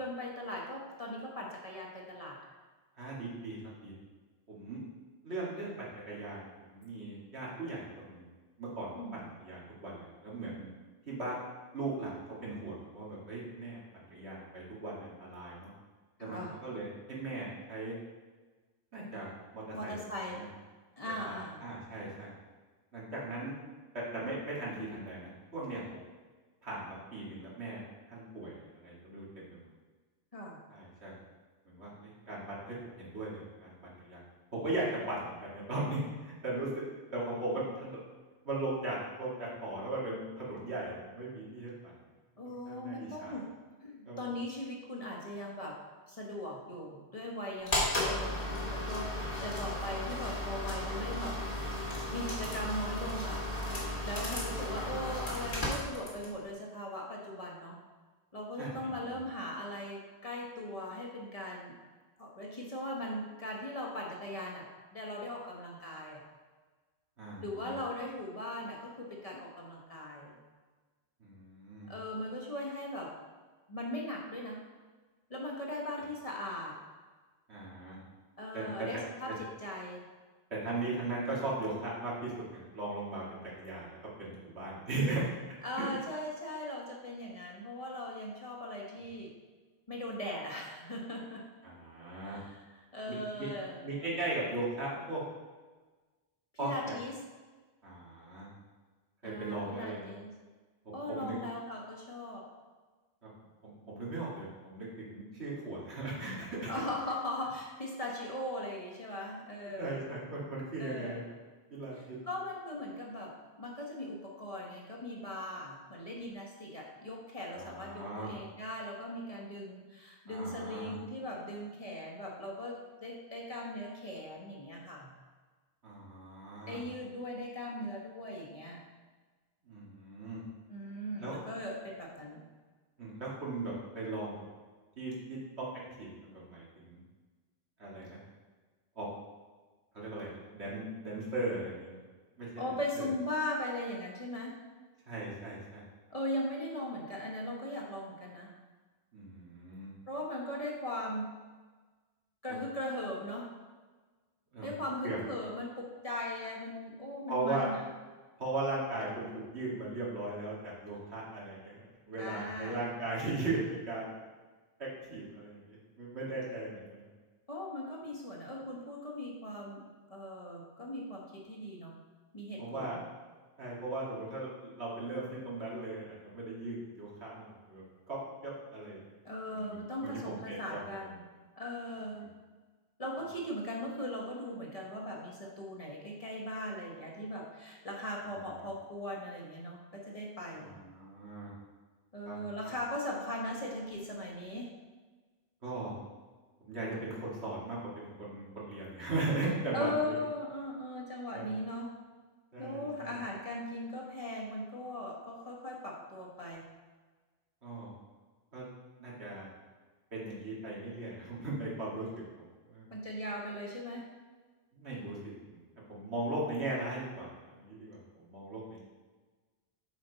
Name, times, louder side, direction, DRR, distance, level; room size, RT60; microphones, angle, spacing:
voice 1, 0.0-2.4 8.9-9.3 16.2-16.5 19.7-20.4 21.0-21.6 21.9-22.1 30.3-30.6 42.4-43.5 43.8-45.8 46.1-51.7 52.1-53.4 54.0-57.8 58.3-61.7 62.2-64.7 64.9-66.2 67.4-70.4 71.9-73.1 73.7-74.6 75.3-76.7 78.4-80.1 85.6-89.3 89.9-91.5 92.2-93.8 96.5-97.2 99.2-100.3 100.9-102.4 106.7-110.0 110.8-111.2 112.3-113.3 113.6-125.1 126.7-128.8 130.7-132.4 142.6-144.6 146.1-148.5 150.1-151.4 152.4-153.5 154.6-157.8 162.2-162.8 167.5-171.9 172.3-173.0 179.2-181.2 181.6-182.3 183.0-190.7 192.1-194.7 199.7-201.9 202.6-206.6 212.9-214.1, left 1 dB, 35° left, -2 dB, 1.2 m, -39 dB
voice 2, 3.0-3.9 4.5-4.8 5.2-6.4 6.7-8.3 8.6-8.9 9.1-10.7 11.1-11.3 11.7-13.8 14.1-15.7 16.2-18.0 18.9-20.0 20.2-20.5 21.2-22.3 22.9-23.6 23.9-25.8 26.6-27.8 28.1-29.7 30.7-31.2 31.7-34.2 34.5-36.8 37.1-38.0 38.4-41.9 42.7-43.4 44.1-44.2 48.7-49.2 54.4-54.8 58.6-59.2 67.2-67.8 71.2-71.9 77.5-78.0 78.5-79.3 80.5-85.2 85.8-85.9 91.6-92.4 93.1-93.5 93.8-95.2 96.6-96.9 97.8-98.5 99.2-100.1 101.1-101.4 103.2-103.3 103.6-106.7 109.8-111.2 111.7-112.2 117.5-118.3 120.3-120.9 125.8-126.8 129.7-130.4 131.2-131.4 133.0-134.4 135.0-135.7 136.0-137.0 137.8-138.2 139.0-139.1 139.9-142.0 142.4-142.5 143.0-143.1 145.1-145.8 149.1-149.9 154.5-154.7 155.0-155.3 157.3-157.7 158.4-159.3 159.5-164.1 164.8-167.1 172.6-173.0 173.6-179.2 179.5-181.1 188.6-188.7 190.5-191.5 192.2-192.7 195.6-195.9 196.6-200.2 201.3-201.5 202.5-203.2 207.6-207.9 208.5-208.7 209.0-209.5 210.1-212.9 214.7-215.2 215.5-215.6 215.9-218.8, right 2 dB, 85° right, -7 dB, 2.4 m, -38 dB
sound 1, 47.7-56.4, left 1 dB, 50° left, 1.6 m, -35 dB
7.4 x 5.1 x 4.0 m, 1.3 s
omnidirectional pair, 1.1 m